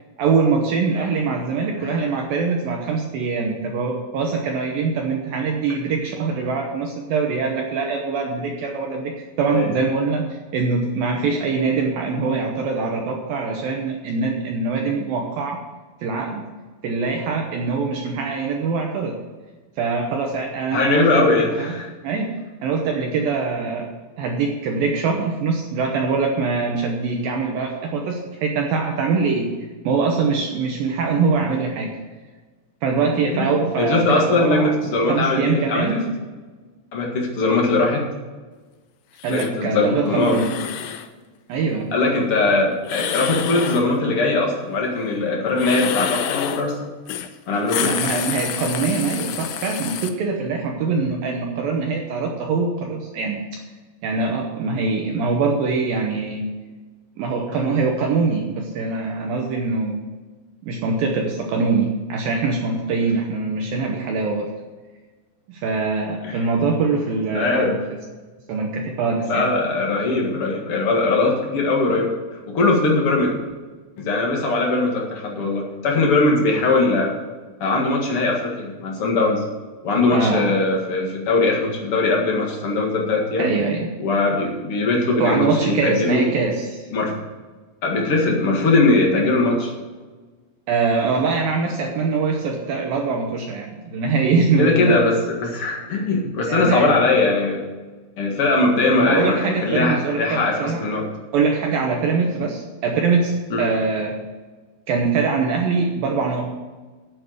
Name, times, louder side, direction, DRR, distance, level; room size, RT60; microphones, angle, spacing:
voice 1, 0.2-9.1 9.4-10.3 10.5-15.6 16.0-16.5 16.8-19.2 19.8-21.3 21.6-21.7 22.0-23.9 24.2-29.5 29.8-32.0 32.8-34.8 35.1-36.1 39.2-40.6 41.5-41.9 47.8-53.4 54.0-56.5 57.2-60.0 60.6-64.5 65.5-67.7 68.5-69.6 80.1-80.6 83.4-83.9 85.2-86.8 90.7-95.2 96.5-96.9 99.0-100.8 101.3-103.3 103.6-104.2 104.9-106.4, right 4 dB, 80° right, 1 dB, 2.0 m, -23 dB
voice 2, 20.7-21.9 33.3-36.0 36.9-38.0 39.3-40.4 41.9-46.8 47.5-48.0 66.2-66.4 67.3-67.7 69.3-72.1 72.5-73.3 74.0-77.1 77.6-79.4 79.8-83.5 84.0-86.3 86.9-87.1 87.8-89.7 94.6-97.6 98.2-101.1 103.5-103.7, left 3 dB, 65° left, -1 dB, 1.4 m, -20 dB
sound 1, 39.2-39.5 40.2-41.1 42.8-43.9 45.5-46.7 47.1-47.3 47.6-50.1, left 10 dB, 85° left, 2.4 m, -28 dB
9.1 x 7.8 x 7.8 m, 1.3 s
omnidirectional pair, 5.6 m